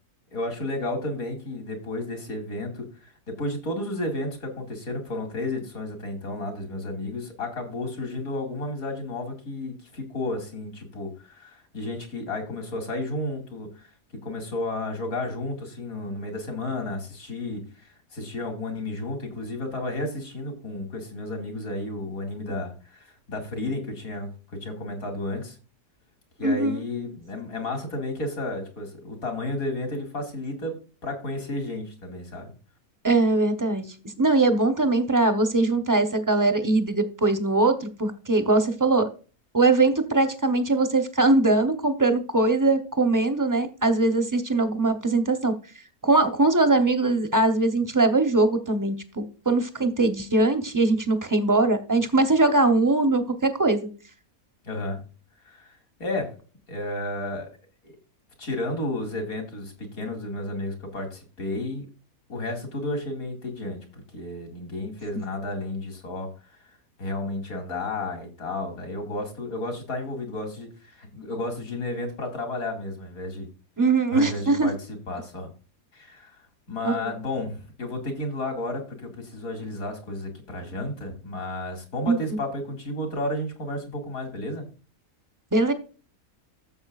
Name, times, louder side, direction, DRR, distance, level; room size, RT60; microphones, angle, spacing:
voice 1, 0.3-13.9 14.2-17.7 18.1-25.6 26.4-30.7 31.0-32.5 54.6-55.0 55.4-56.4 56.7-57.5 57.8-58.0 58.4-61.9 62.3-66.3 67.0-73.5 74.1-75.5 75.9-76.4 76.7-84.7, left 2 dB, 75° left, 2 dB, 2.6 m, -32 dB
voice 2, 26.4-26.8 33.0-39.1 39.5-45.5 46.0-53.9 73.8-74.7 76.8-77.0 82.1-82.2 85.5-85.7, right 2 dB, 20° right, 7 dB, 0.6 m, -21 dB
14.0 x 7.1 x 2.4 m, 0.35 s
omnidirectional pair, 1.5 m